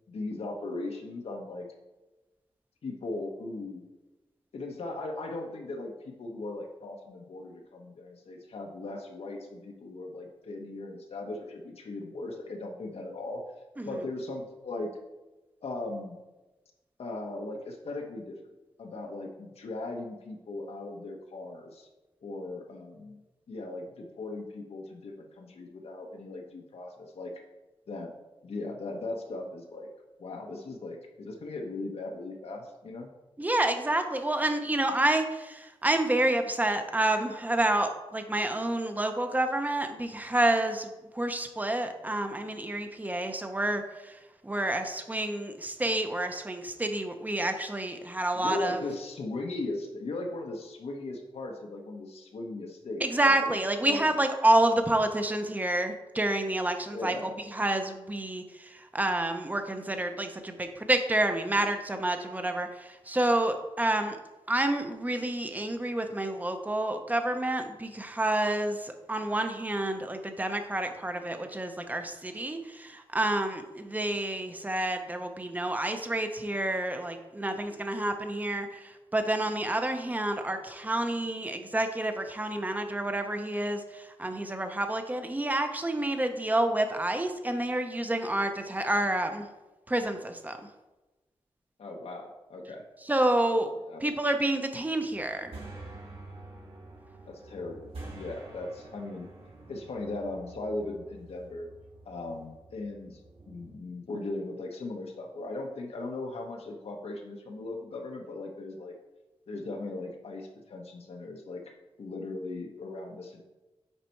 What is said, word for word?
these operations on like people who, and it's not, I, I don't think that like people who are like crossing the border to come to the United States have less rights than people who have like been here and established or should be treated worse. Like I don't think that at all. Mm-hmm. But there's something like, um, uh, like aesthetically different about like dragging people out of their cars or, um, yeah, like deporting people to different countries without any like due process, like that. Yeah, that that stuff is like, wow, this is like, is this going to get really bad really fast, you know? Yeah, exactly. Well, and you know, I I'm very upset um, about like my own local government because we're split. Um, I'm in Erie, P A, so we're we're a swing state, we're a swing city. We actually had a lot You're like of the swingiest. You're like one of the swingiest parts of like one of the swingiest states. Exactly. Like we had like all of the politicians here during the election cycle yeah. because we um, were considered like such a big predictor and we mattered so much and whatever. So um, I'm really angry with my local government because on one hand, like the Democratic part of it, which is like our city, um, they said there will be no ICE raids here, like nothing's gonna happen here. But then on the other hand, our county executive or county manager, whatever he is, um, he's a Republican, he actually made a deal with ICE and they are using our, det- our um, prison system. Oh, wow. Okay. So people are being detained here. That's terrible. Yeah, that's, I mean, it's funny that, um, so I live in, in Denver, um, and we're dealing with like similar stuff where I don't think, I don't know how much like cooperation is from the local government, but like there's like, there's definitely like ICE detention centers, like literally around the city.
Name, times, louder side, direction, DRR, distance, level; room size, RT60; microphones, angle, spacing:
voice 1, 0.1-1.6 2.8-3.8 4.5-13.4 13.8-14.9 15.6-16.2 17.0-18.4 18.8-21.9 22.2-23.2 23.5-27.3 27.9-28.1 28.4-29.9 30.2-33.1 48.3-53.5 53.8-54.2 56.9-57.3 91.8-92.8 93.9-94.1 97.2-99.3 99.7-101.7 102.0-103.2 103.5-108.9 109.5-111.6 112.0-113.4, left 2 dB, 85° left, 1 dB, 1.1 m, -38 dB
voice 2, 33.4-48.8 53.0-57.2 57.5-64.2 64.5-89.5 89.9-90.6 93.1-93.7 94.0-95.6, right 1 dB, 15° right, 6 dB, 0.7 m, -29 dB
sound 1, 95.1-103.7, right 2 dB, 75° right, 2.7 m, -48 dB
9.9 x 4.1 x 4.5 m, 1.1 s
wide cardioid pair, 160°, 10 cm